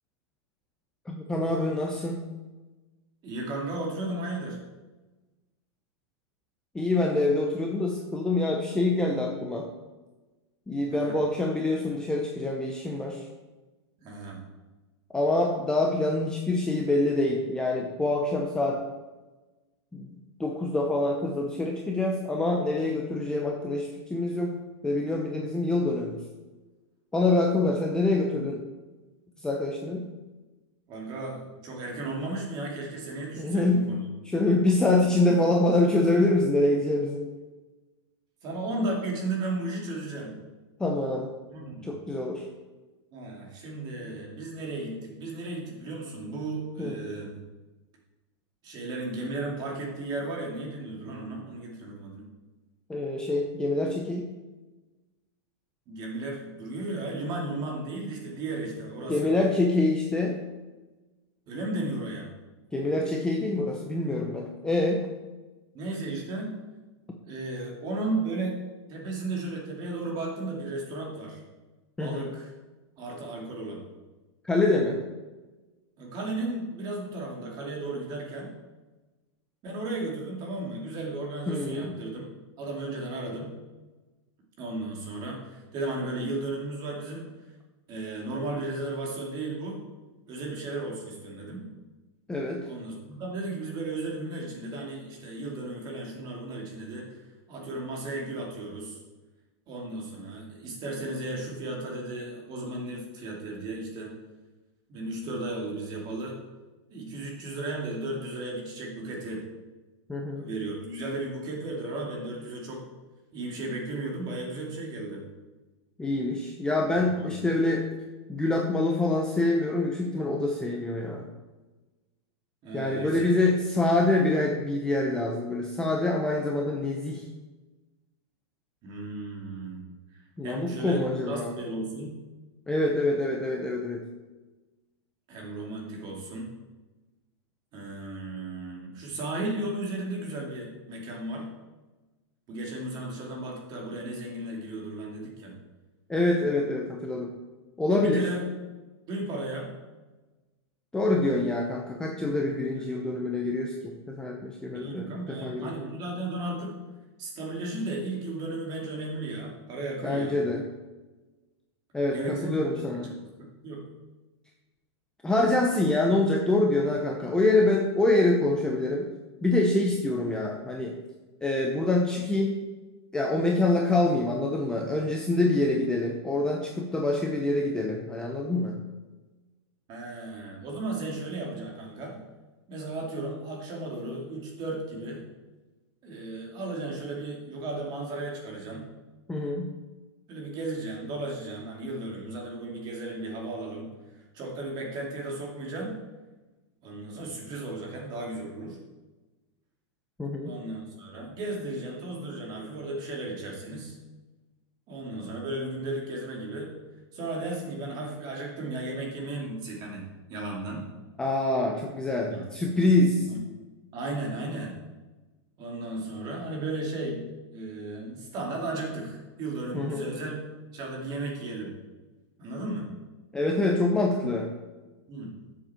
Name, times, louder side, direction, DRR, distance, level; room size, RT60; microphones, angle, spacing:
voice 1, 1.1-2.3 6.7-9.7 10.7-13.3 15.1-18.8 19.9-20.1 20.4-24.6 24.8-26.2 27.1-28.6 29.4-30.1 33.4-33.9 34.3-37.2 40.8-41.3 41.8-42.5 46.8-47.0 52.9-54.3 59.1-60.4 62.7-65.1 72.0-72.3 74.4-75.0 81.5-82.0 92.3-92.6 110.1-110.5 116.0-117.9 118.3-121.3 122.7-127.2 130.4-131.5 132.7-134.0 146.1-147.3 147.8-148.2 150.9-155.9 160.0-160.6 161.9-163.1 165.2-169.1 169.4-170.9 171.4-172.5 173.1-178.7 189.3-189.7 200.2-200.5 211.2-213.3 219.7-220.1 223.3-224.5, left 2 dB, 5° left, 0 dB, 0.7 m, -26 dB
voice 2, 3.2-4.6 10.9-11.1 14.0-14.4 30.9-34.0 38.4-40.3 41.5-41.9 43.1-47.4 48.6-52.3 55.9-59.3 61.5-62.3 65.7-66.6 67.2-68.6 68.9-71.4 72.0-72.5 73.0-73.8 76.0-78.5 79.6-82.2 82.6-83.6 84.6-87.3 87.9-89.8 90.3-91.7 92.6-97.2 97.5-99.0 99.7-104.1 104.9-106.4 106.9-109.5 110.4-112.8 113.3-115.2 117.0-117.5 122.6-123.6 128.8-132.1 135.3-136.5 137.7-141.5 142.5-145.6 147.9-148.5 149.1-149.7 152.7-153.0 154.7-156.8 157.2-160.5 162.1-163.1 163.6-163.8 179.9-182.2 182.7-185.2 186.0-188.9 190.3-193.9 194.1-196.0 196.8-198.8 200.4-203.9 204.9-206.7 207.1-210.8 212.2-212.5 213.3-213.4 213.9-214.8 215.6-217.2 217.5-220.4 220.7-221.8 222.4-222.9 225.1-225.3, right 2 dB, 30° right, -1 dB, 2.6 m, -35 dB
12.5 x 7.4 x 4.4 m, 1.2 s
supercardioid pair, 160°, 15 cm